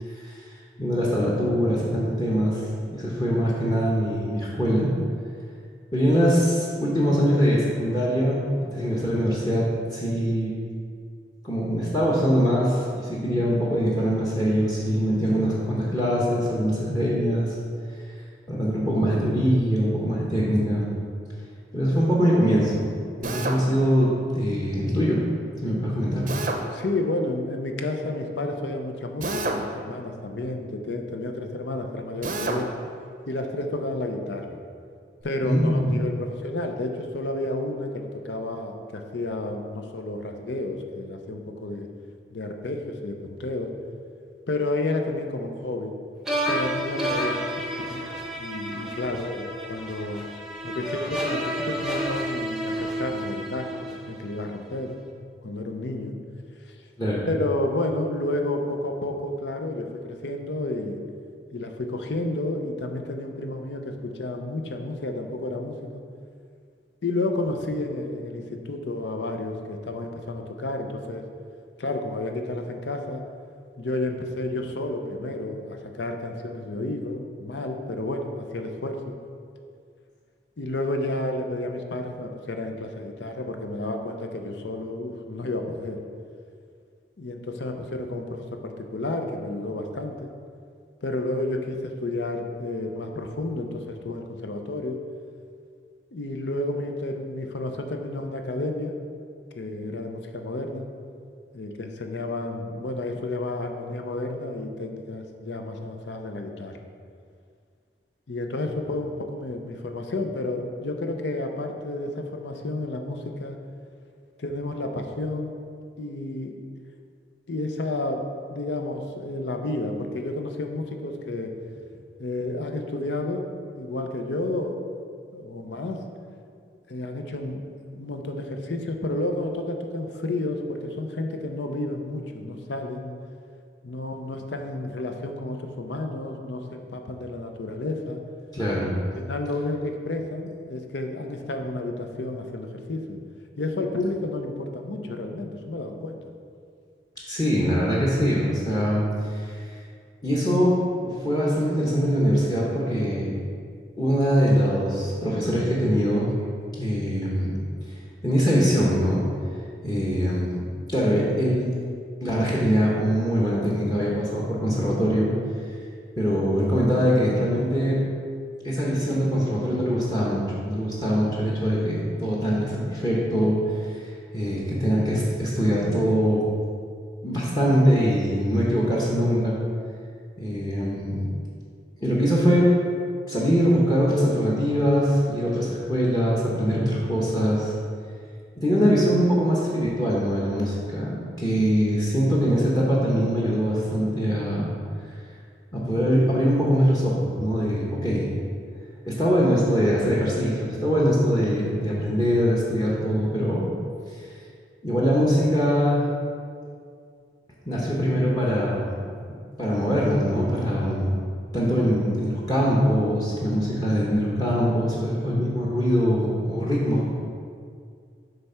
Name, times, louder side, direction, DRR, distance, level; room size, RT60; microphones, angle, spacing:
voice 1, 0.8-4.9 5.9-10.5 11.4-17.6 18.5-20.9 21.7-22.9 23.2-25.2 25.6-26.2 35.4-35.9 57.0-57.2 138.5-139.0 147.3-149.6 150.2-150.7 151.0-153.3 154.0-156.3 156.8-157.6 158.2-159.2 159.8-161.6 162.2-165.3 166.2-168.0 168.6-173.6 173.9-174.0 174.3-176.4 177.2-179.6 180.4-181.2 182.0-182.7 183.3-187.7 188.6-194.7 195.7-198.3 199.0-203.7 204.8-206.0 207.7-208.9 209.6-211.2 211.5-217.1, equal, 20° left, -5 dB, 0.9 m, -23 dB
Drill, 23.2-23.6 26.3-26.6 29.2-29.7 32.2-32.6, right 2 dB, 45° right, 0.5 m, -28 dB
voice 2, 26.6-32.7 33.3-34.6 35.2-41.9 42.3-43.7 44.5-45.9 46.5-48.0 48.3-50.3 50.6-54.9 55.4-56.2 56.7-56.8 57.2-61.0 61.5-66.0 67.0-71.2 71.8-73.2 73.8-79.1 80.6-86.0 87.2-90.3 91.0-95.0 96.1-98.9 99.6-100.9 101.5-106.8 108.3-113.6 114.4-115.5 116.0-116.5 117.5-118.2 118.5-121.5 122.2-123.5 123.8-124.8 125.3-126.0 126.9-127.6 127.9-133.1 133.8-138.2 139.2-143.2 143.6-146.2, left 2 dB, 85° left, 4 dB, 0.7 m, -31 dB
sound 1, 46.3-54.5, right 1 dB, 5° right, 0.7 m, -30 dB
7.9 x 3.4 x 5.6 m, 2.2 s
head